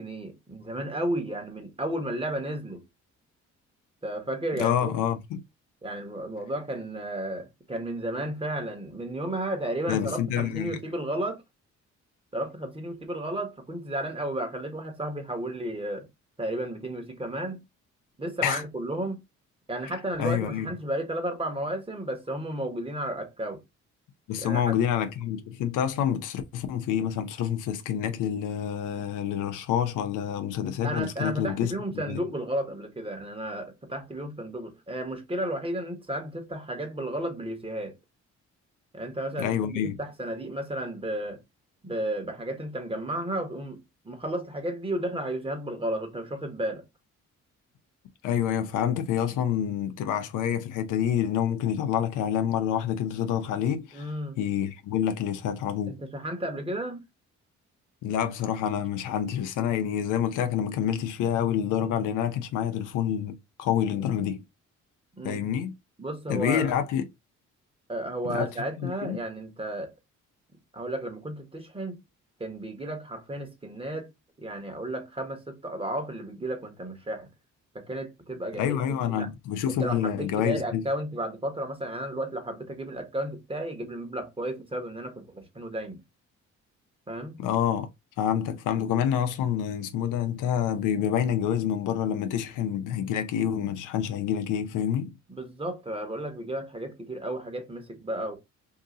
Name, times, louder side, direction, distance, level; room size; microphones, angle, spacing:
voice 1, 0.0-2.8 4.0-4.9 5.8-11.4 12.3-16.1 16.4-17.6 18.2-19.2 19.7-23.6 24.4-24.6 30.8-37.9 38.9-41.4 41.8-46.8 53.9-54.4 55.9-57.0 65.2-65.4 66.0-66.7 67.9-69.9 70.7-72.0 72.4-74.1 74.4-77.3 77.7-79.3 79.7-86.0 87.1-87.4 95.3-98.4, right 1 dB, 20° right, 1.2 m, -33 dB
voice 2, 4.6-5.4 9.9-10.8 18.4-18.6 19.9-20.7 24.3-32.2 39.4-40.0 48.2-56.0 58.0-64.4 65.2-65.7 66.3-67.0 68.3-68.5 68.8-69.2 78.6-80.8 87.4-87.9 88.2-95.1, left 9 dB, 85° left, 0.7 m, -27 dB
2.8 x 2.6 x 3.7 m
cardioid pair, 90°, 30 cm